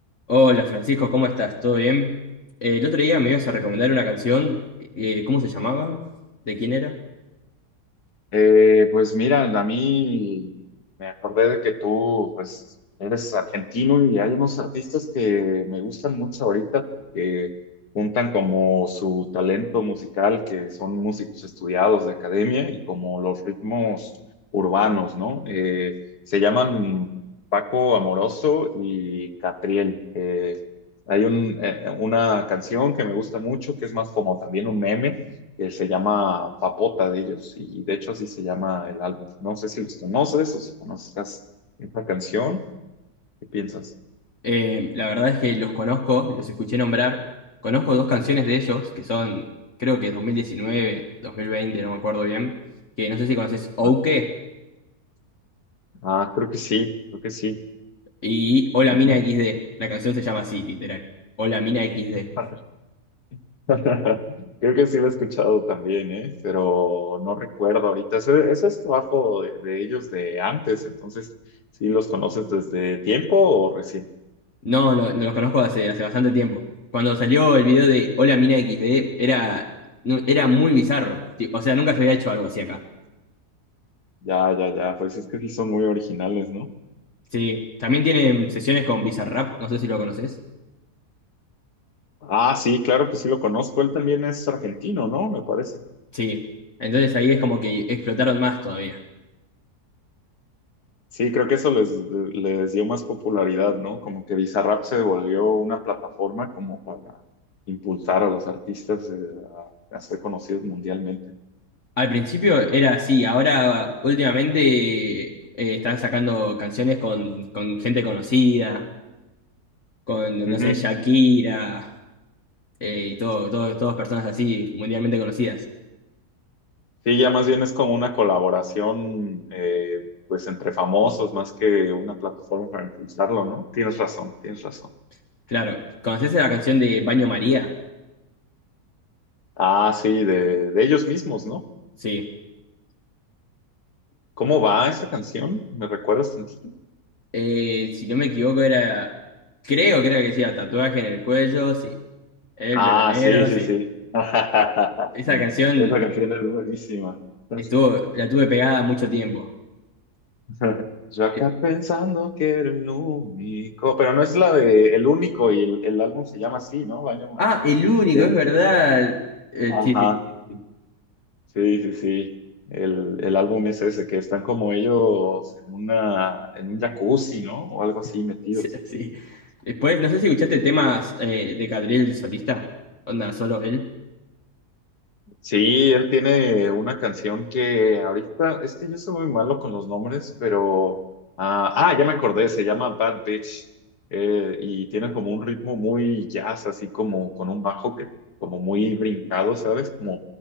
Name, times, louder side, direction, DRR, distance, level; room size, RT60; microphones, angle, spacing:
voice 1, 0.3-2.3 2.6-4.6 5.0-6.0 6.5-7.0 44.4-47.2 47.6-49.4 49.8-52.5 53.0-54.3 58.2-61.0 61.4-62.3 74.7-76.6 76.9-79.7 80.0-82.8 87.3-90.4 96.1-96.4 96.8-99.0 112.0-115.3 115.6-118.8 120.1-121.9 122.8-125.6 135.5-137.7 142.0-142.2 147.3-149.1 149.6-151.9 152.6-153.7 155.2-156.0 157.6-159.5 167.4-169.2 169.5-170.1 178.9-179.4 179.7-182.6 183.1-183.9, left 3 dB, 50° left, 2 dB, 1.8 m, -21 dB
voice 2, 8.3-10.5 11.0-12.6 13.0-16.9 17.1-17.5 18.0-24.1 24.5-25.9 26.3-27.1 27.5-30.6 31.1-35.2 35.6-41.4 41.8-42.6 43.5-43.9 56.0-56.9 57.2-57.6 59.0-59.1 62.4-62.6 63.7-71.3 71.8-74.1 84.2-86.7 92.2-95.7 101.1-107.0 107.7-111.2 120.5-120.8 127.1-130.0 130.3-134.8 139.6-141.6 144.4-146.7 152.7-153.9 154.1-155.5 155.8-157.1 157.5-157.7 160.6-167.5 168.1-168.3 169.7-170.2 171.6-172.3 172.7-178.7 185.4-191.0 191.4-193.6 194.1-198.1 198.4-200.2, left 5 dB, 75° left, 10 dB, 2.0 m, -23 dB
28.0 x 20.5 x 6.1 m, 1.0 s
omnidirectional pair, 1.7 m